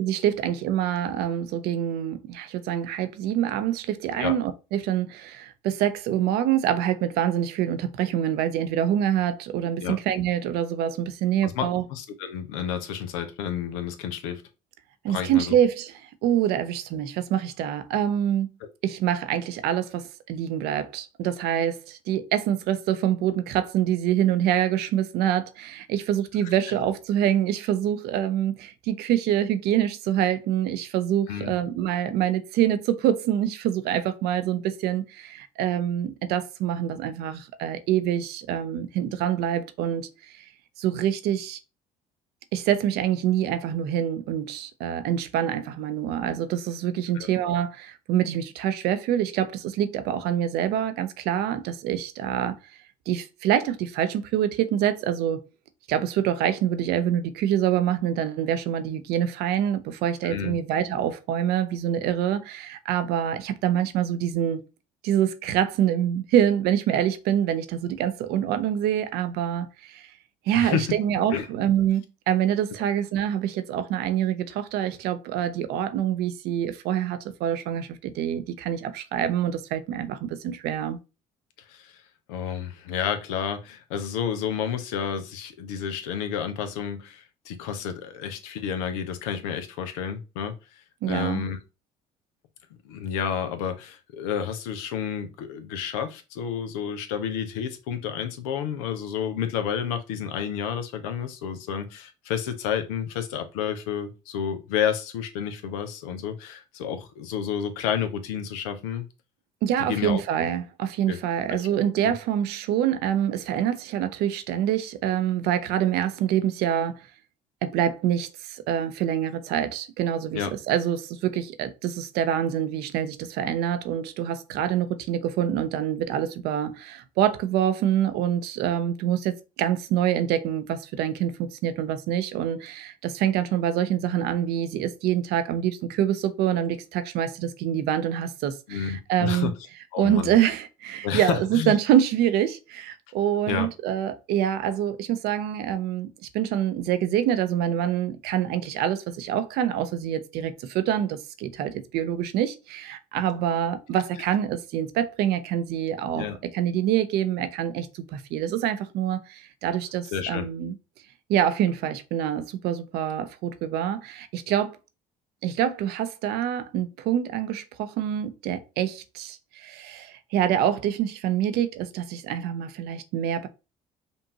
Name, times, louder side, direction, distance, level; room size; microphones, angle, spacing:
voice 1, 0.0-11.8 15.0-18.5 18.8-40.1 40.3-40.4 40.8-41.6 42.5-52.6 53.1-55.4 55.9-64.6 65.0-70.1 70.5-81.0 91.0-91.4 109.6-117.1 117.6-139.5 140.0-146.1 146.3-156.3 156.5-160.7 161.3-164.8 165.4-173.5, right 10 dB, 70° right, 0.6 m, -26 dB
voice 2, 11.4-14.4 15.1-15.6 26.4-26.5 31.3-31.5 47.1-47.3 60.2-60.6 70.5-70.9 71.3-71.5 81.7-82.0 82.3-90.8 91.1-91.6 92.8-109.1 109.8-110.2 111.1-111.2 111.5-111.6 112.0-112.1 120.3-120.5 138.7-139.5 139.9-140.3 141.0-141.7 143.5-143.7 156.1-156.4 160.1-160.4, left 8 dB, 80° left, 0.7 m, -30 dB
5.3 x 2.6 x 2.8 m
hypercardioid pair, 60°, 17 cm